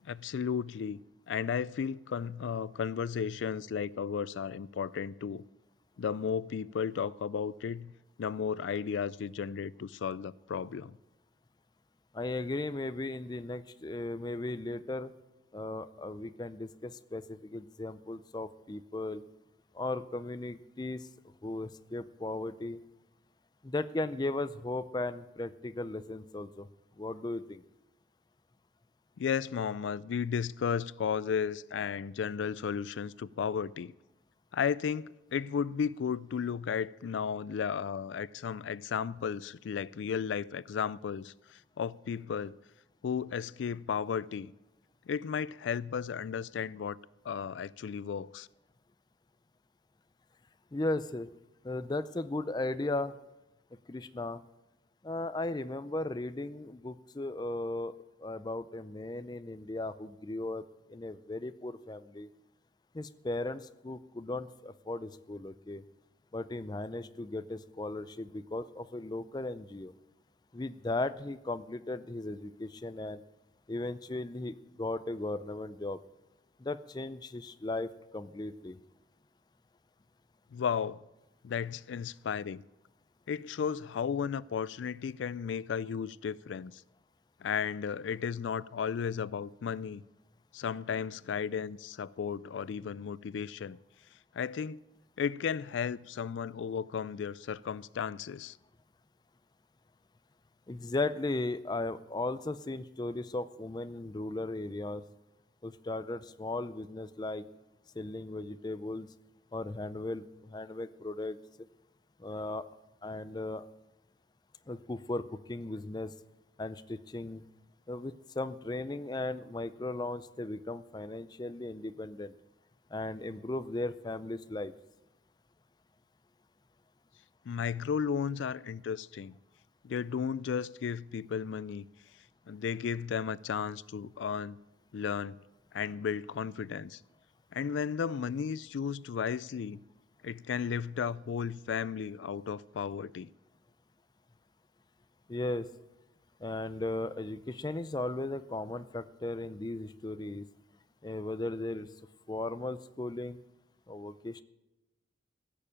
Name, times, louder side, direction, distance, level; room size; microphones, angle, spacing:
voice 1, 0.0-1.0 1.3-5.4 6.0-7.9 8.2-11.0 29.2-33.9 34.5-42.6 43.0-44.5 45.1-47.0 47.2-48.5 80.5-81.0 81.4-82.6 83.3-86.8 87.4-90.0 90.5-93.8 94.3-94.8 95.2-98.6 127.5-129.4 129.8-131.9 132.5-134.6 134.9-135.4 135.7-137.0 137.5-139.8 140.2-143.3, left 7 dB, 90° left, 0.4 m, -34 dB
voice 2, 12.1-15.1 15.5-19.2 19.7-21.1 21.4-22.8 23.6-26.7 27.0-27.6 50.7-51.3 51.6-53.2 53.9-54.4 55.0-57.9 58.2-60.6 60.9-62.3 62.9-65.8 66.3-69.9 70.5-73.2 73.7-76.0 76.6-78.8 100.7-105.0 105.6-107.5 108.0-109.1 109.5-111.4 112.2-112.6 113.0-113.7 114.7-116.1 116.6-117.4 117.9-122.3 122.9-124.7 145.3-145.7 146.4-150.4 151.0-151.9 152.3-153.4 153.9-154.4, left 2 dB, 20° left, 0.4 m, -36 dB
15.5 x 6.9 x 8.6 m
head